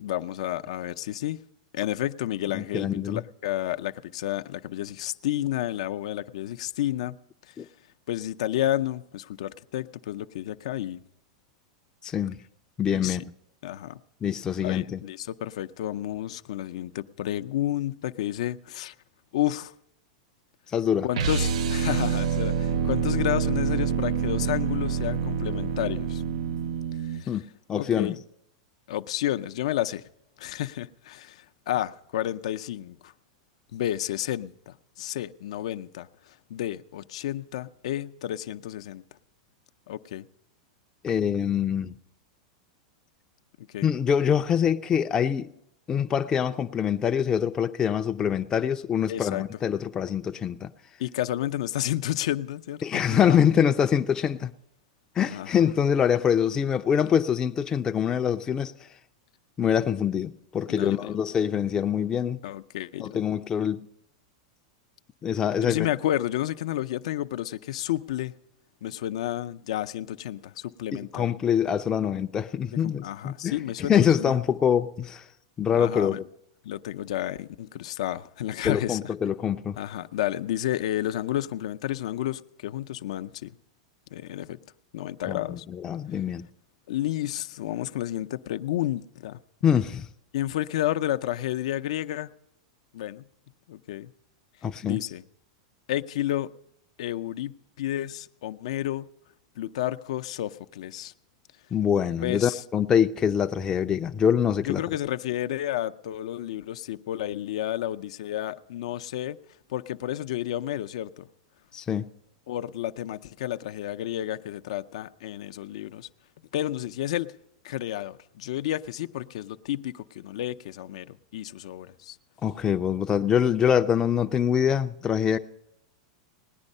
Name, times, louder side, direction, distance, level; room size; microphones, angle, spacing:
voice 1, 0.0-1.4 1.7-7.2 7.5-7.6 8.1-11.0 12.9-13.3 13.6-14.0 14.6-18.9 19.3-19.7 21.0-26.2 27.0-27.3 27.8-28.2 28.9-30.0 30.4-33.1 33.7-39.0 39.9-40.3 43.6-43.9 49.1-49.5 51.0-53.4 55.3-55.5 60.7-61.2 62.4-63.2 65.6-68.3 68.8-71.3 72.8-74.4 75.7-76.2 76.6-79.1 79.7-83.5 84.1-84.6 84.9-85.6 86.9-89.4 90.3-92.3 92.9-93.3 93.7-94.1 94.8-95.2 95.9-96.5 97.0-99.1 99.6-101.1 102.2-102.6 104.7-109.4 109.7-111.3 112.5-116.1 116.5-117.3 117.6-122.2, left 13 dB, 75° left, 0.5 m, -31 dB
voice 2, 2.5-3.2 7.6-7.7 12.0-12.4 12.8-13.2 14.2-15.0 20.7-21.1 27.3-28.2 41.0-41.9 43.8-45.5 45.9-50.7 52.8-54.5 55.2-58.7 59.6-62.4 63.0-63.9 65.2-65.8 70.9-73.6 73.9-75.2 75.6-76.2 78.6-79.8 85.3-86.5 89.6-90.1 94.6-95.0 101.7-104.8 111.7-112.1 122.4-125.4, left 8 dB, 20° left, 0.5 m, -24 dB
sound 1, 21.1-27.2, right 6 dB, 80° right, 0.5 m, -27 dB
18.5 x 9.8 x 5.4 m
supercardioid pair, 130°, 3 cm